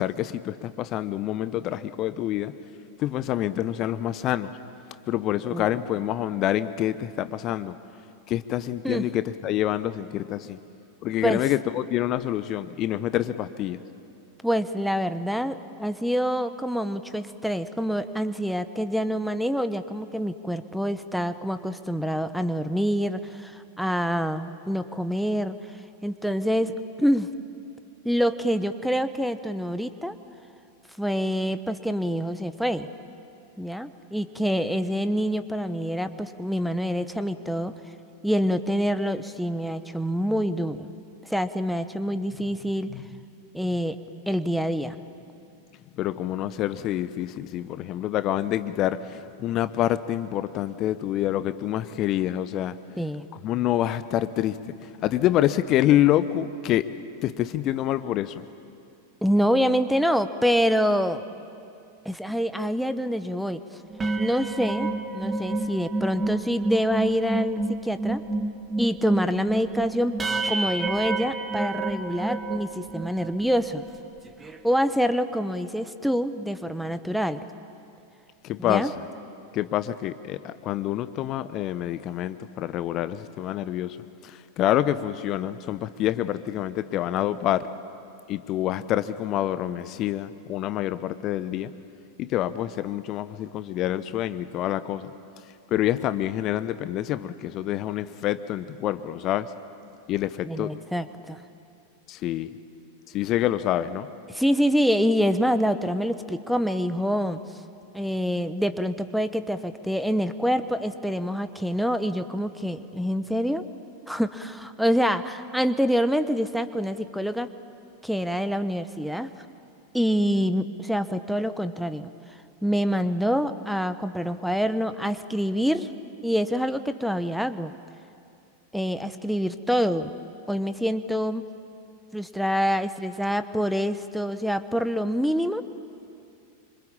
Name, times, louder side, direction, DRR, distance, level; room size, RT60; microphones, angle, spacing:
voice 1, 0.0-2.5 3.0-4.5 5.1-7.8 8.3-10.6 11.0-13.8 42.9-43.0 46.0-52.8 53.4-56.9 57.2-58.4 78.4-78.9 79.5-84.0 84.2-87.7 88.3-91.7 92.2-95.1 95.7-99.5 100.1-100.7 102.1-102.5 103.1-104.1, left 12 dB, 35° left, 14 dB, 0.9 m, -27 dB
voice 2, 14.4-25.6 26.0-27.3 28.0-30.2 31.0-32.9 33.6-37.7 38.2-40.9 41.3-42.9 43.5-44.0 44.3-45.0 53.0-53.2 59.2-61.2 62.0-63.6 64.2-64.9 65.1-68.2 68.8-70.2 70.5-73.8 74.6-77.4 78.6-78.9 100.5-101.4 104.3-107.4 107.9-113.6 114.1-117.5 118.0-119.3 119.9-122.1 122.6-125.9 126.2-127.7 128.7-130.1 130.5-131.4 132.1-135.6, equal, ahead, 12 dB, 1.1 m, -26 dB
sound 1, 63.9-73.4 73.8-74.0 74.2-74.6, right 2 dB, 15° right, 2.2 m, -29 dB
26.5 x 26.0 x 8.8 m, 2.6 s
figure-of-eight pair, 90°, 0 cm